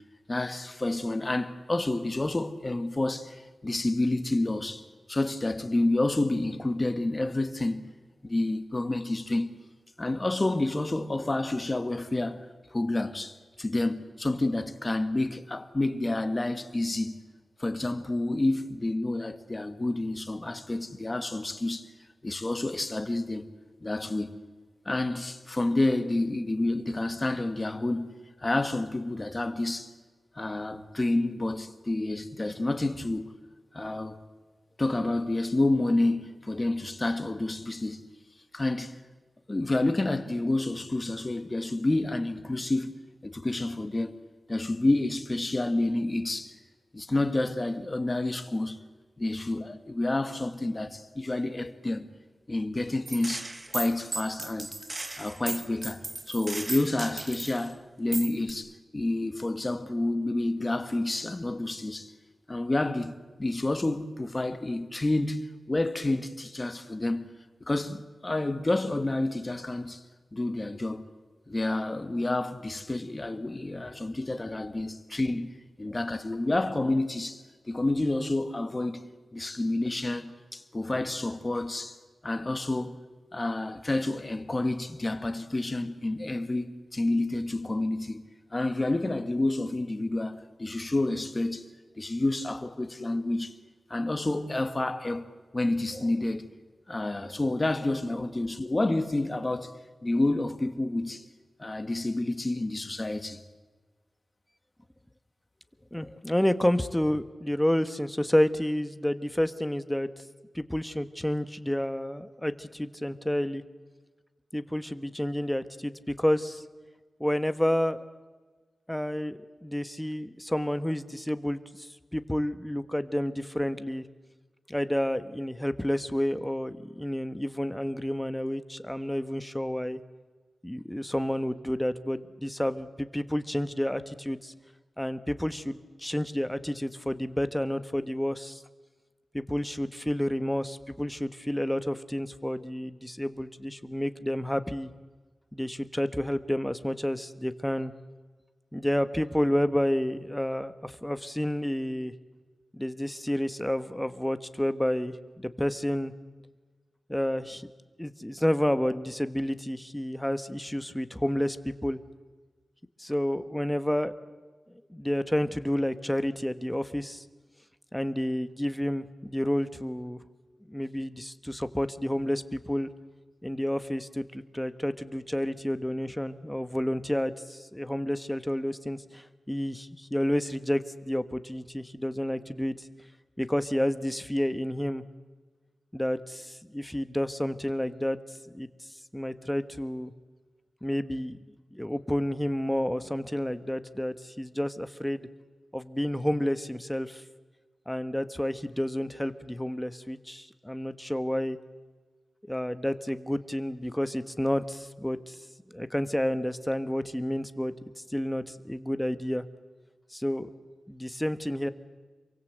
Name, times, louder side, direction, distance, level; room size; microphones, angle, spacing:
voice 1, 0.3-7.9 8.2-9.5 10.0-17.2 17.6-21.9 22.2-23.5 23.8-24.4 24.9-28.1 28.4-29.9 30.4-33.3 33.7-34.2 34.8-38.1 38.5-39.0 39.5-42.9 43.2-44.2 44.5-46.5 46.9-48.8 49.2-52.1 52.5-54.7 55.2-62.1 62.5-63.1 63.4-67.3 67.6-70.0 70.3-71.0 71.5-75.5 75.8-79.0 79.3-82.0 82.2-83.0 83.3-88.2 88.5-91.7 92.0-93.5 93.9-96.5 96.9-99.7 100.0-101.2 101.6-103.4, left 2 dB, 30° left, 1.8 m, -29 dB
Gunshot gunfire, 53.1-57.7 58.1-58.5, right 2 dB, 25° right, 1.2 m, -36 dB
voice 2, 105.9-110.1 110.5-113.6 114.5-116.6 117.2-118.0 118.9-124.0 124.7-130.0 130.6-134.5 135.0-138.6 139.3-144.9 145.5-147.9 148.7-152.1 152.7-156.1 157.1-157.7 158.0-162.0 163.0-164.1 164.7-167.2 167.9-170.2 170.7-172.9 173.4-182.9 183.4-185.0 185.9-188.2 188.5-190.1 190.8-191.4 191.7-195.3 195.7-197.2 197.9-201.6 202.4-205.4 205.7-207.7 208.1-209.4 210.1-210.5 210.9-211.7, equal, 5° left, 1.3 m, -30 dB
27.5 x 23.5 x 8.0 m
wide cardioid pair, 95°, 0 cm